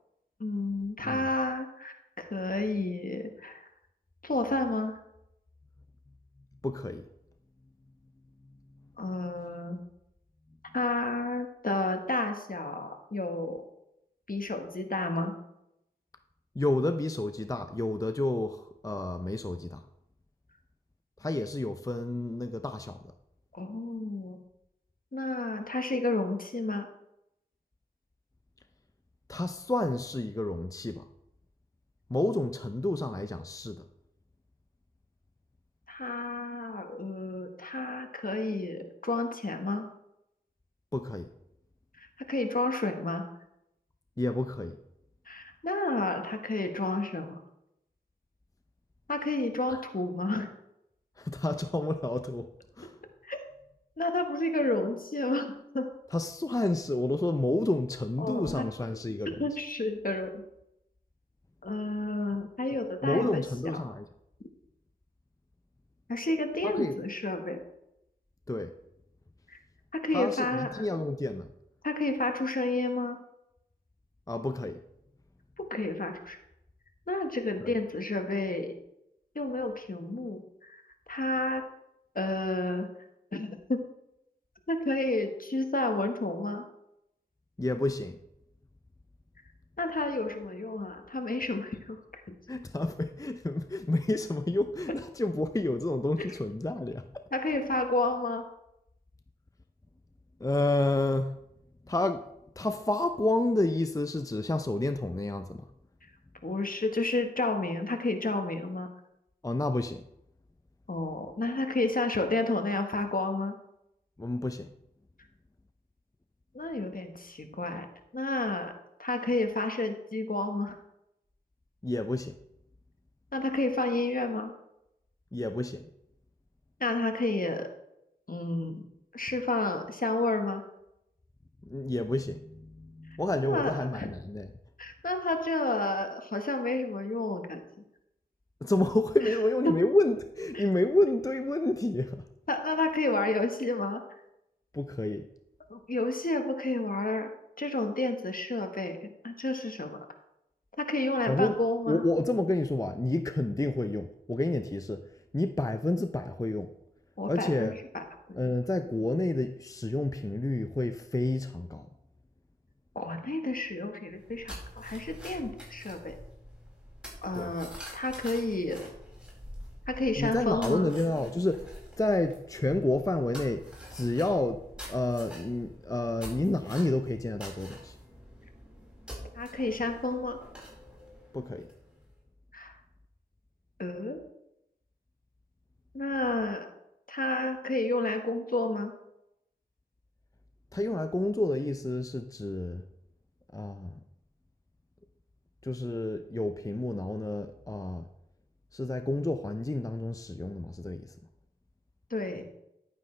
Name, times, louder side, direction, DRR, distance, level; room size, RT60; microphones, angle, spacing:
voice 1, 0.4-3.7 4.2-5.0 9.0-9.8 10.7-13.7 14.3-15.3 23.5-24.4 25.1-26.9 35.9-39.9 42.0-43.2 45.3-47.4 49.1-50.5 53.2-53.4 54.0-55.9 58.2-58.6 59.4-60.4 61.6-63.4 66.1-67.6 69.5-69.6 69.9-70.8 71.8-73.2 75.6-76.4 77.1-78.8 79.3-80.8 81.1-81.7 82.1-82.9 83.3-83.8 84.7-86.7 89.8-92.0 92.3-92.4 96.2-96.3 97.3-98.5 106.4-108.9 110.9-113.6 116.5-117.9 118.1-118.7 119.0-120.7 123.3-124.5 126.8-127.7 128.3-128.8 129.1-130.6 133.4-134.1 134.8-137.6 139.6-139.7 140.5-140.6 142.5-144.0 145.7-147.3 147.6-150.0 150.8-152.0 157.2-158.0 158.4-158.5 162.9-166.2 167.2-168.9 169.9-170.9 179.3-180.4 182.5-182.8 183.8-184.2 185.9-186.7 187.1-188.9 202.1-202.5, left 2 dB, 55° left, 6 dB, 1.2 m, -31 dB
voice 2, 6.6-7.0 16.6-19.8 21.2-23.0 29.3-31.0 32.1-33.8 40.9-41.3 44.2-44.8 49.7-49.8 51.2-52.5 52.8-52.9 56.1-59.4 63.0-64.1 66.6-67.0 68.5-68.7 70.1-71.5 74.3-74.8 77.6-77.7 87.6-88.2 92.5-97.2 100.4-101.3 101.9-102.2 102.6-105.6 109.4-110.0 114.2-114.7 121.8-122.4 125.3-125.9 131.6-134.5 138.6-142.2 144.7-145.3 151.3-151.5 151.9-155.0 155.3-156.7 157.3-157.7 158.4-161.9 167.3-167.5 170.2-171.7 172.0-174.6 174.8-178.0 181.3-181.7 190.7-192.8 193.5-194.0 195.6-198.0 198.7-201.1, left 2 dB, 20° left, 8 dB, 0.5 m, -30 dB
sound 1, 164.1-182.0, equal, 5° right, 4.4 m, -47 dB
10.5 x 9.3 x 3.2 m, 0.81 s
wide cardioid pair, 45°, 17 cm